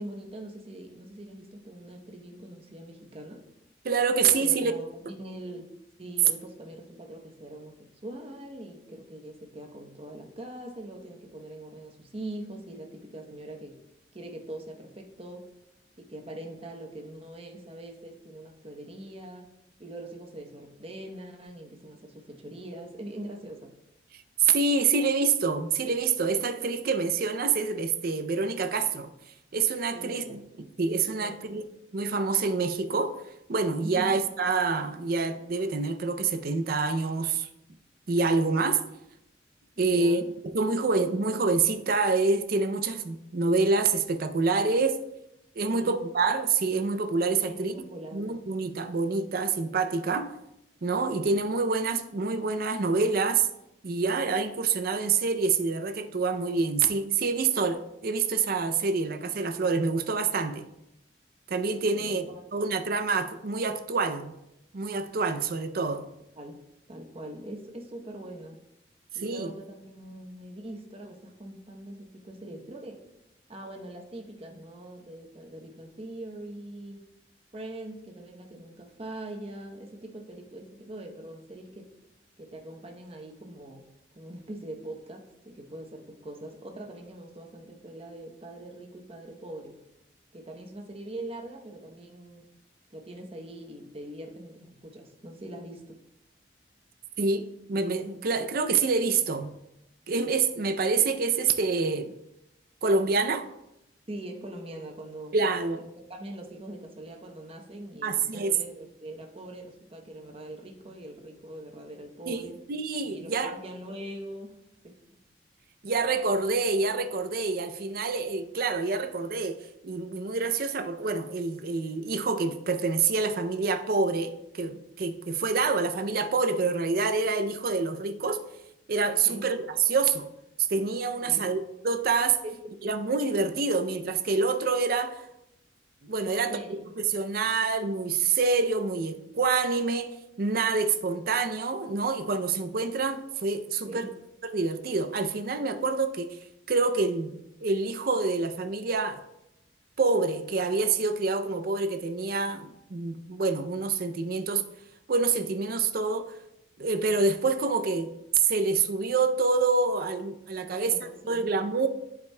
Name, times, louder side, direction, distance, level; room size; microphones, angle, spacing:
voice 1, 0.0-3.4 4.4-5.7 6.0-13.7 14.1-15.5 16.0-19.5 19.8-23.7 29.9-30.4 31.2-31.6 33.8-34.2 39.8-40.3 45.7-46.0 47.4-48.3 61.9-62.2 62.5-62.6 66.3-66.6 66.9-68.6 69.1-73.0 73.5-77.0 77.5-81.9 82.4-83.9 84.1-89.8 90.3-92.5 92.9-96.0 104.1-105.3 106.1-112.5 113.1-114.6 114.8-115.0 129.3-129.5 131.3-131.5 132.4-133.1 136.2-136.8 143.8-144.1 160.6-161.5, right 1 dB, 35° right, 0.9 m, -42 dB
voice 2, 3.8-4.7 24.4-29.1 29.5-30.2 30.6-31.6 31.9-33.2 33.5-37.5 38.1-38.8 39.8-45.0 45.6-47.7 48.1-50.3 50.8-53.5 53.8-60.7 61.5-62.2 62.5-64.3 64.7-66.1 69.2-69.5 97.2-99.5 100.1-102.1 102.8-103.4 105.3-105.8 108.0-108.5 112.3-113.5 115.8-119.6 119.8-128.4 128.9-129.6 129.9-130.3 130.7-131.6 131.8-132.4 132.8-135.2 136.0-136.6 137.0-144.1 144.5-146.4 146.7-149.2 150.0-154.6 155.1-156.3 156.8-158.1 158.3-160.9 161.3-161.9, right 4 dB, 55° right, 0.5 m, -26 dB
10.5 x 5.1 x 2.2 m
head